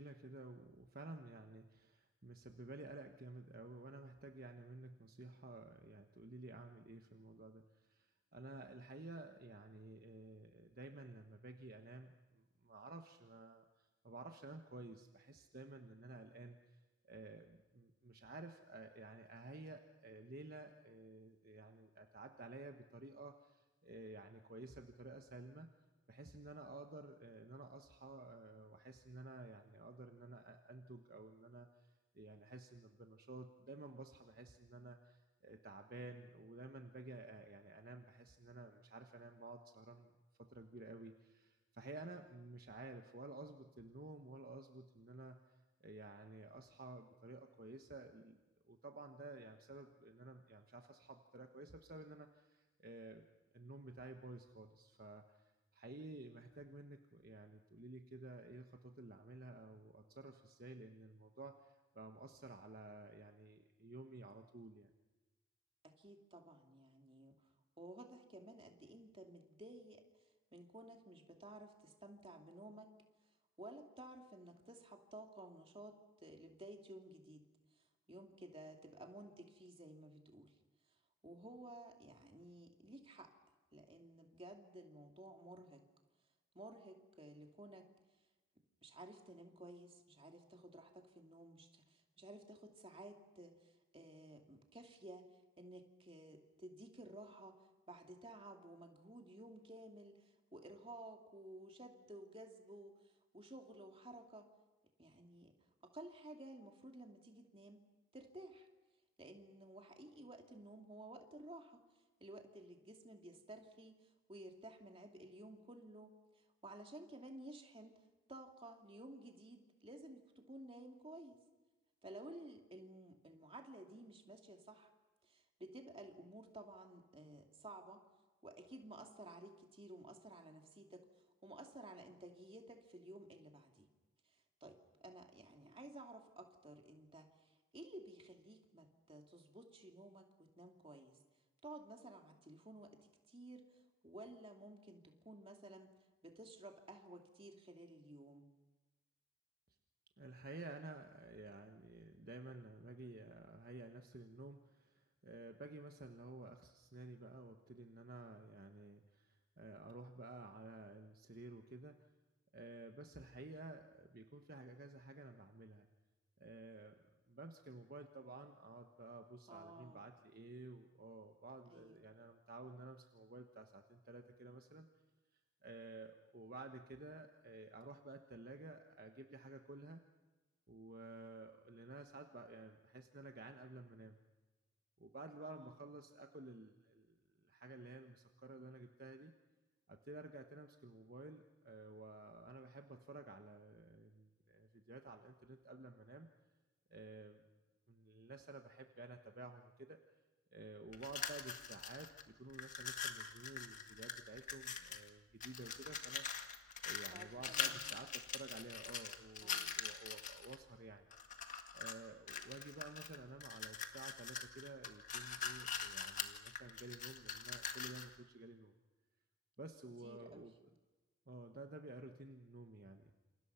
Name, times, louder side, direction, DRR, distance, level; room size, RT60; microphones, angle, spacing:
voice 1, 0.0-25.7 26.1-40.1 40.4-48.4 48.7-53.3 53.5-64.9 150.2-162.1 162.5-165.9 166.4-174.9 175.3-180.0 180.7-184.2 185.0-189.3 189.9-196.3 196.9-197.4 197.9-200.0 200.5-206.3 206.8-211.1 211.7-218.7 219.6-220.5 221.3-223.1, right 2 dB, 50° right, 5 dB, 1.3 m, -53 dB
voice 2, 65.8-67.5 67.8-70.0 70.5-72.9 73.6-77.4 77.7-80.5 81.2-83.3 83.7-85.8 86.5-87.9 88.8-95.3 95.6-104.5 105.0-105.5 105.8-107.8 108.1-108.7 109.2-111.8 112.2-118.0 118.3-121.4 122.0-124.9 125.2-128.0 128.4-131.1 131.4-133.9 134.2-141.2 141.6-145.9 146.2-148.5 169.5-170.0 171.7-172.1 185.4-185.8 207.1-208.1 209.4-209.9 220.0-220.5, right 1 dB, 30° right, 3 dB, 2.7 m, -55 dB
sound 1, 200.9-202.2 202.5-205.1 205.4-210.5 211.1-212.0 212.3-218.1, left 7 dB, 40° left, 1.9 m, -44 dB
28.5 x 28.0 x 5.8 m, 1.1 s
head